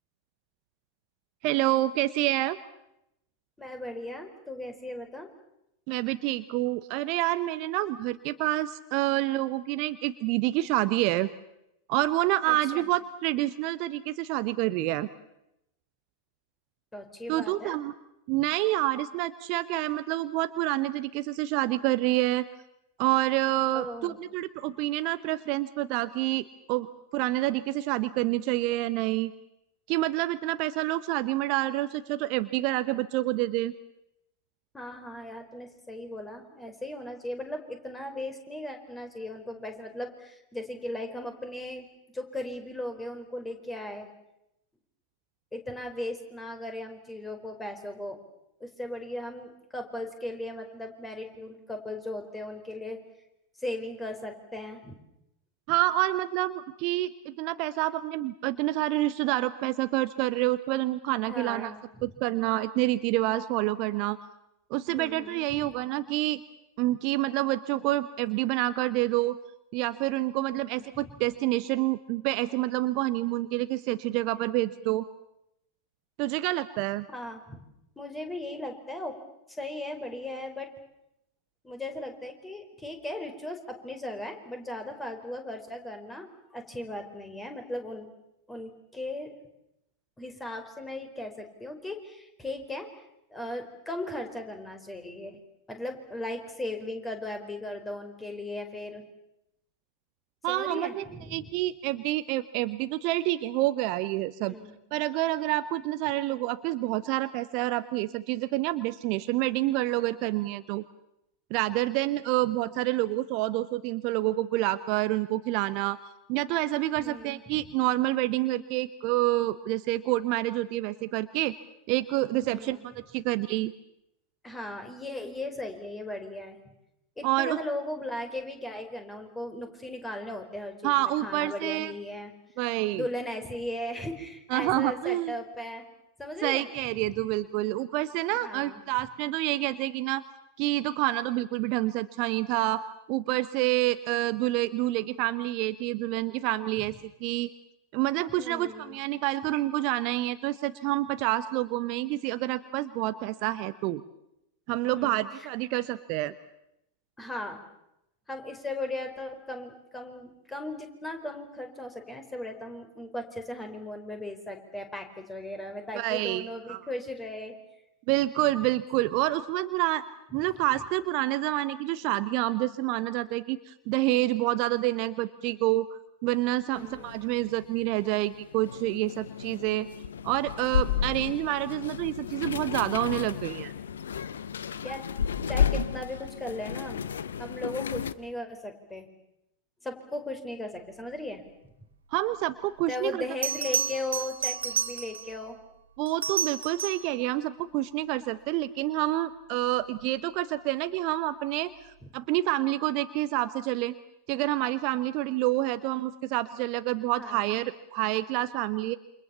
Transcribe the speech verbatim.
Hello. कैसी है? मैं बढ़िया। तू कैसी है बता। मैं भी ठीक हूँ। अरे यार, मेरे ना घर के पास अ, लोगों की ना एक, एक दीदी की शादी है। और वो ना आज भी अच्छा। बहुत ट्रेडिशनल तरीके से शादी कर रही है। तो अच्छी तो तू बात है। सम... नहीं यार, इसमें अच्छा क्या है? मतलब वो बहुत पुराने तरीके से, से शादी कर रही है। और अ, तू अपने ओ, थोड़े ओपिनियन और प्रेफरेंस बता कि ओ, पुराने तरीके से शादी करनी चाहिए या नहीं। कि मतलब इतना पैसा लोग शादी में डाल रहे हैं, उससे अच्छा तो एफडी करा के बच्चों को दे दे। हाँ हाँ यार, तूने सही बोला। ऐसे ही होना चाहिए, मतलब इतना वेस्ट नहीं करना चाहिए उनको पैसे, मतलब जैसे कि लाइक हम अपने जो करीबी लोग हैं उनको लेके आए, इतना वेस्ट ना करें हम चीजों को, पैसों को। उससे बढ़िया हम कपल्स के लिए, मतलब मैरिड कपल जो होते हैं उनके लिए सेविंग कर सकते हैं। हाँ, और मतलब कि इतना पैसा आप अपने इतने सारे रिश्तेदारों पे पैसा खर्च कर रहे हो, उसके बाद उनको खाना खिलाना, सब हाँ। कुछ करना, इतने रीति रिवाज फॉलो करना। उससे हम्म बेटर तो हम्म। यही होगा ना कि उनकी मतलब बच्चों को एफडी बनाकर दे दो। या फिर उनको मतलब ऐसे कुछ डेस्टिनेशन पे, ऐसे मतलब उनको हनीमून के लिए किसी अच्छी जगह पर भेज दो। तुझे क्या लगता है? हाँ, मुझे भी यही लगता है। ओ, सही है, बढ़िया है, बट मुझे ऐसा लगता है कि ठीक है, रिचुअल्स अपनी जगह है, बट ज्यादा फालतू का खर्चा करना अच्छी बात नहीं है। मतलब उन उनके हिसाब से मैं ये कह सकती हूँ कि ठीक है, अ, कम खर्चा करना चाहिए। मतलब लाइक सेविंग कर दो, एफडी कर दो उनके लिए, या फिर समझ हाँ, रही है। मतलब यही कि एफडी एफडी तो चल ठीक है, हो गया ये सब। हम्म। पर अगर अगर आपको इतने सारे लोगों, आपके पास बहुत सारा पैसा है और आपको ये सब चीजें करनी है, आप डेस्टिनेशन वेडिंग कर लो अगर करनी है तो। रादर देन बहुत सारे लोगों को, सौ दो सौ तीन सौ लोगों को बुलाकर उनको खिलाना। या तो ऐसा भी कर सकते हैं हम्म कि नॉर्मल वेडिंग करके, एक अ, जैसे कोर्ट मैरिज होती है वैसे करके एक रिसेप्शन बहुत हम्म। अच्छी कर ली। हाँ, ये ये सही है, ये बढ़िया है। इतने और उस ज्यादा लोगों को बुला के भी क्या ही करना, उनको नुक्स ही निकालने होते हैं हर चीज हाँ, में, खाना ऊपर से बढ़िया नहीं है, वही। दुल्हन ऐसी है ऐसा सेटअप है। समझ रही सही है। कह रही है तू, बिल्कुल। ऊपर से ना हाँ। लास्ट में तो यही कहते हैं कि ना कि ये तो खाना तो बिल्कुल भी ढंग से अच्छा नहीं था। ऊपर से अ, दूल्हे दूल्हे की फैमिली ये थी, दुल्हन की फैमिली ऐसी थी। मतलब कुछ ना कुछ कमियां हम्म। निकाल कर उनको जाना ही है। तो इससे अच्छा हम पचास लोगों में ही किसी, अगर आपके पास बहुत पैसा है तो हम लोग हम्म। बाहर भी शादी कर सकते हैं। हाँ, हम इससे बढ़िया तो कम कम कम, जितना कम खर्च हो सके ना, इससे बढ़िया तो हम उनको अच्छे से हनीमून में भेज सकते हैं, पैकेज वगैरह में, ताकि भाई दोनों भी हाँ, खुश रहे। बिल्कुल बिल्कुल। और उसके बाद पुरा मतलब खासकर पुराने जमाने की जो शादियां, अब जैसे माना जाता है कि दहेज बहुत ज्यादा देना है एक बच्ची को, वरना सम, समाज में इज्जत नहीं रह जाएगी, कुछ ये सब चीजें। और अरेंज मैरिजेस में तो ये सब चीजें बहुत ज्यादा होने लग गई हैं। यार, चाहे कितना भी कुछ कर लेना, हम लोगों को खुश नहीं कर सकते, सबको खुश नहीं कर सकते, समझ रही है। हम सबको खुश चाहे नहीं वो कर दहेज सकते। लेके हो, चाहे कुछ भी लेके हो। वो तो बिल्कुल सही कह रही है, हम सबको खुश नहीं कर सकते, लेकिन हम आ, ये तो कर सकते हैं ना कि हम अपने अपनी फैमिली को देख के हिसाब से चले। कि अगर हमारी फैमिली थोड़ी लो है तो हम उसके हिसाब से चले, अगर बहुत हाँ। हायर हाई क्लास फैमिली है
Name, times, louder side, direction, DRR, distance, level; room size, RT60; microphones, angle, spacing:
voice 1, 1.4-2.6 5.9-11.3 11.9-15.1 17.3-17.9 18.3-22.4 23.0-26.9 27.1-29.3 29.9-33.7 55.7-61.7 62.0-64.2 64.7-66.4 66.8-69.4 69.7-75.0 76.2-77.1 100.4-101.1 101.3-104.5 104.9-110.8 111.5-116.0 116.3-121.5 121.9-122.8 123.1-123.7 127.2-127.6 130.8-131.9 132.6-133.0 134.5-135.3 136.4-140.2 140.6-142.8 143.1-146.9 147.2-147.5 147.9-154.0 154.7-156.3 165.9-166.8 168.1-170.0 170.3-179.9 180.2-183.7 192.1-193.2 196.0-203.9 204.3-209.0, right 17 dB, 45° right, 13 dB, 1.0 m, -28 dB
voice 2, 3.6-5.3 12.4-12.9 14.9-15.0 16.9-17.7 23.7-24.2 34.7-41.9 42.1-44.1 45.5-48.2 48.6-53.0 53.6-55.0 61.2-62.0 64.9-65.6 71.1-71.2 77.1-77.6 78.0-79.2 79.5-80.7 81.6-88.1 88.5-89.4 90.2-92.9 93.3-95.4 95.7-99.0 100.4-101.5 104.5-104.8 117.0-117.7 122.4-122.8 124.4-126.6 127.2-132.3 132.9-135.8 136.2-136.7 137.0-137.1 138.3-138.8 146.8-146.9 148.4-149.0 154.9-155.5 157.2-157.6 158.3-167.5 174.1-174.5 176.6-177.1 184.8-185.1 185.5-187.0 187.4-189.1 189.8-191.4 192.9-195.6 202.0-202.1 207.2-207.4, left 1 dB, 10° left, 6 dB, 4.9 m, -37 dB
sound 1, 176.7-188.1, left 7 dB, 65° left, 1.0 m, -32 dB
Bell, 192.8-192.9 193.4-195.4 196.1-197.1 199.8-200.1, right 7 dB, 65° right, 1.9 m, -30 dB
28.5 x 27.0 x 7.1 m, 0.83 s
figure-of-eight pair, 90°, 0 cm